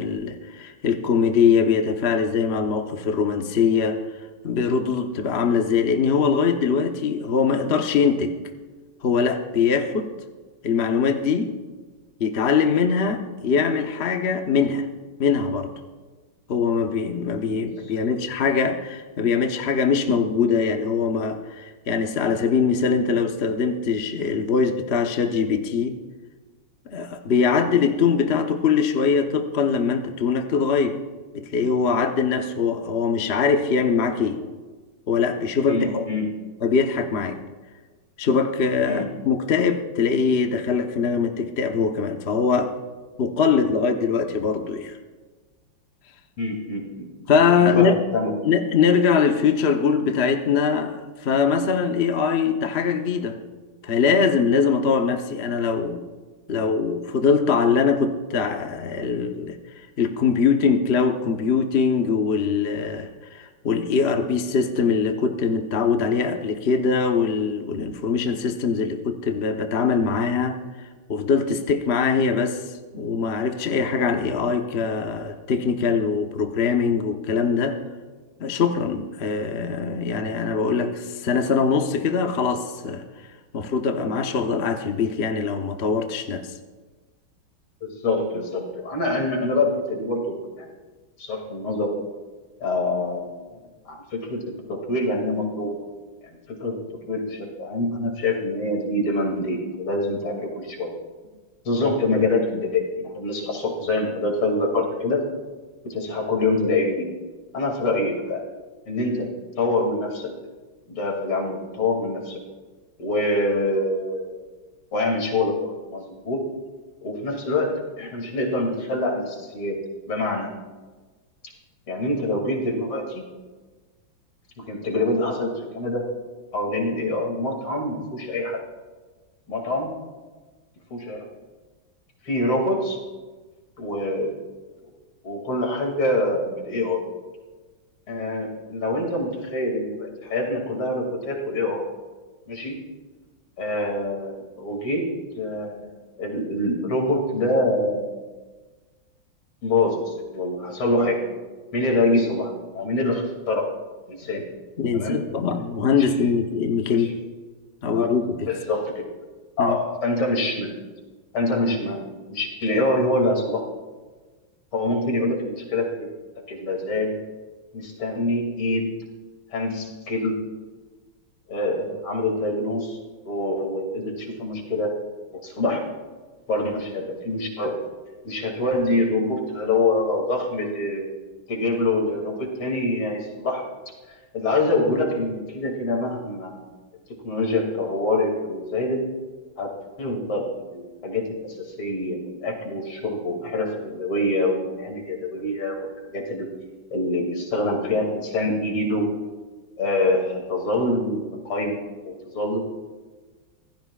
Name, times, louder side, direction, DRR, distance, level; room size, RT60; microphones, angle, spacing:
voice 1, 0.0-4.0 4.4-8.3 9.0-10.1 10.6-11.6 12.2-14.9 15.2-15.7 16.5-26.0 26.9-31.0 31.3-34.4 35.1-36.0 36.6-37.4 38.2-42.7 43.2-44.9 47.3-48.0 48.4-53.4 53.8-56.0 56.5-59.6 60.0-63.1 63.3-70.6 71.1-72.6 72.9-77.8 78.4-83.0 83.5-86.5 154.8-157.2 157.8-158.5 159.6-159.8, left 5 dB, 40° left, 5 dB, 0.9 m, -22 dB
voice 2, 35.7-36.3 38.9-39.1 46.4-47.1 47.5-48.3 87.8-90.7 91.2-91.9 92.6-93.3 93.8-94.4 94.7-95.8 96.2-96.8 97.1-100.9 101.6-105.2 105.8-107.1 107.5-108.4 108.9-109.3 109.6-110.3 110.9-112.4 113.0-114.4 114.9-115.6 115.9-116.4 117.0-119.8 120.1-120.5 121.9-123.2 124.6-126.0 126.5-128.6 129.5-129.9 130.9-131.2 132.2-133.0 133.8-134.4 135.2-137.0 138.1-141.8 142.5-142.8 143.6-145.1 145.4-148.2 149.6-151.2 151.7-153.7 154.1-154.4 154.9-155.3 155.9-156.1 157.0-157.1 157.9-158.2 158.5-159.1 159.6-160.7 161.3-163.6 164.7-166.1 166.5-167.1 167.7-168.9 169.5-170.4 171.5-173.0 173.2-174.9 175.4-175.9 176.5-177.8 178.2-181.1 181.5-183.7 184.3-186.6 187.2-189.0 189.6-189.7 190.0-196.5 196.9-199.1 199.8-201.8 202.0-202.6, left 2 dB, 90° left, 1 dB, 3.5 m, -25 dB
25.5 x 16.5 x 2.4 m, 1.3 s
omnidirectional pair, 2.3 m